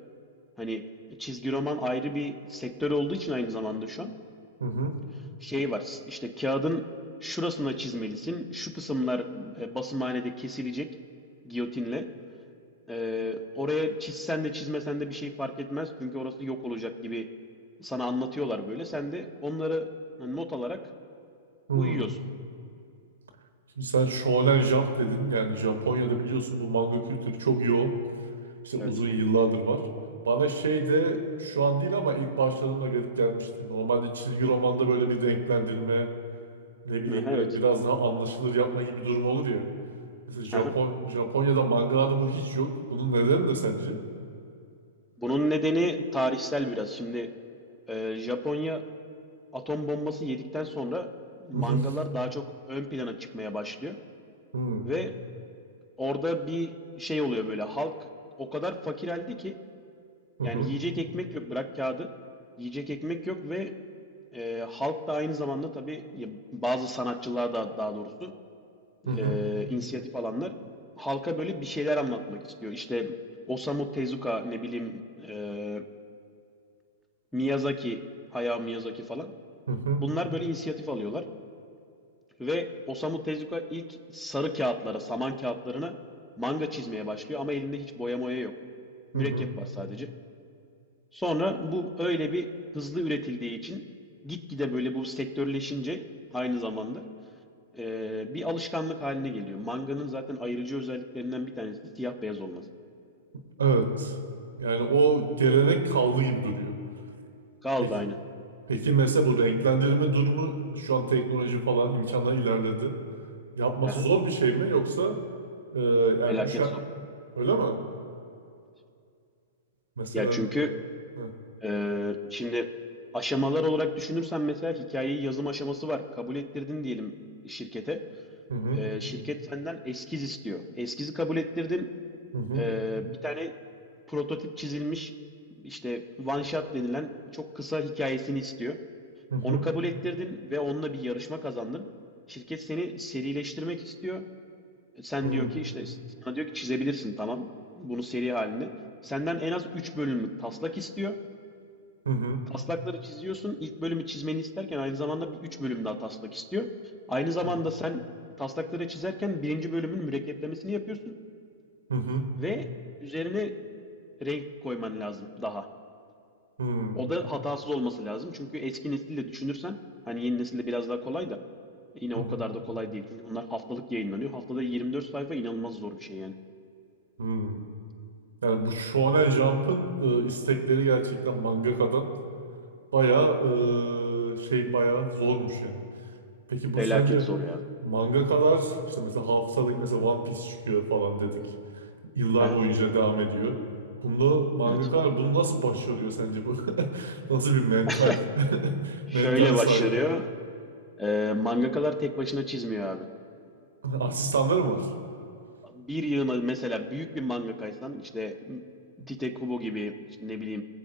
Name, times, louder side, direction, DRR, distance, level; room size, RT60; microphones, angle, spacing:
voice 1, 1.2-4.1 5.4-6.8 7.2-10.9 11.4-12.1 12.9-17.3 17.8-19.9 20.2-20.8 21.7-22.2 28.8-28.9 37.1-37.5 40.5-40.7 45.2-47.3 47.9-48.8 49.5-51.1 51.4-54.0 54.8-55.1 56.0-58.0 58.4-59.6 60.4-62.1 62.6-63.7 64.3-68.3 69.0-70.5 71.0-73.1 73.5-75.8 77.3-78.0 78.3-79.3 80.0-81.2 82.4-85.9 86.4-88.5 89.1-90.1 91.1-92.5 92.7-93.8 94.2-96.0 96.3-97.1 97.7-102.6 107.6-108.2 113.8-114.1 116.3-116.6 120.1-120.7 121.6-122.7 123.1-127.1 127.4-128.0 128.7-131.9 132.5-133.5 134.1-135.1 135.6-138.8 139.4-141.8 142.3-144.2 145.0-147.5 147.8-148.7 149.0-151.2 152.5-156.7 157.1-158.0 158.4-161.1 162.4-162.6 163.0-163.5 164.2-165.7 166.9-169.8 170.1-171.4 172.0-176.3 186.8-187.6 192.4-192.6 194.6-194.8 197.9-198.2 199.1-200.3 201.0-203.1 205.6-208.6 209.1-209.9 210.2-210.6, left 1 dB, 5° left, 6 dB, 0.8 m, -31 dB
voice 2, 4.6-4.9 21.7-22.1 23.8-27.9 28.6-29.9 30.2-36.1 36.8-39.6 40.3-44.0 51.5-51.9 54.5-54.9 60.4-60.7 69.1-69.4 79.7-80.0 89.1-89.4 103.6-104.1 104.6-106.7 108.7-113.0 113.6-115.2 115.7-116.7 117.4-117.8 120.0-120.4 121.2-121.3 128.5-128.8 132.3-132.7 139.3-139.6 145.2-145.5 152.1-152.4 157.4-157.6 161.9-162.3 166.6-167.0 172.2-172.3 177.2-177.6 178.4-182.1 182.9-185.8 186.5-187.2 187.8-191.5 192.1-193.6 194.0-199.9 203.8-204.9, right 4 dB, 80° right, 7 dB, 1.0 m, -25 dB
22.0 x 7.6 x 2.7 m, 2.4 s
hypercardioid pair, 110°, 0 cm